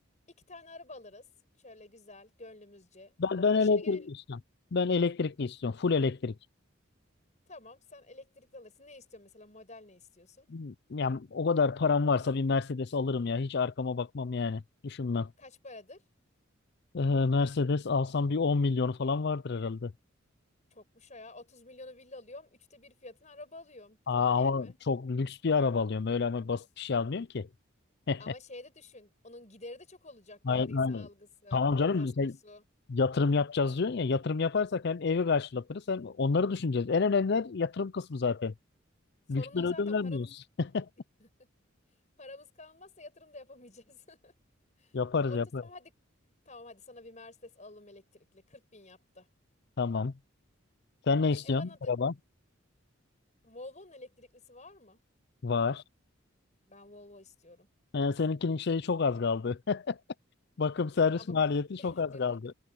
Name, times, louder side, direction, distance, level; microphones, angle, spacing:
voice 1, 0.3-1.3 1.6-3.1 3.4-4.1 7.5-10.5 15.4-16.0 20.7-24.8 28.2-31.6 32.0-32.6 39.3-40.3 41.2-41.3 42.2-44.3 44.8-45.0 45.3-45.9 46.5-49.3 51.4-51.9 53.4-55.0 56.7-57.7 61.2-61.4 61.8-62.5, left 2 dB, 35° left, 7.1 m, -50 dB
voice 2, 3.2-4.4 4.7-6.3 10.5-15.3 16.9-19.9 24.1-27.5 28.1-28.2 30.5-31.1 31.5-32.3 32.9-38.5 39.3-40.3 40.6-40.9 44.9-45.6 49.8-50.1 51.1-52.1 55.4-55.8 57.9-60.0 60.6-62.5, left 4 dB, 55° left, 0.5 m, -28 dB
head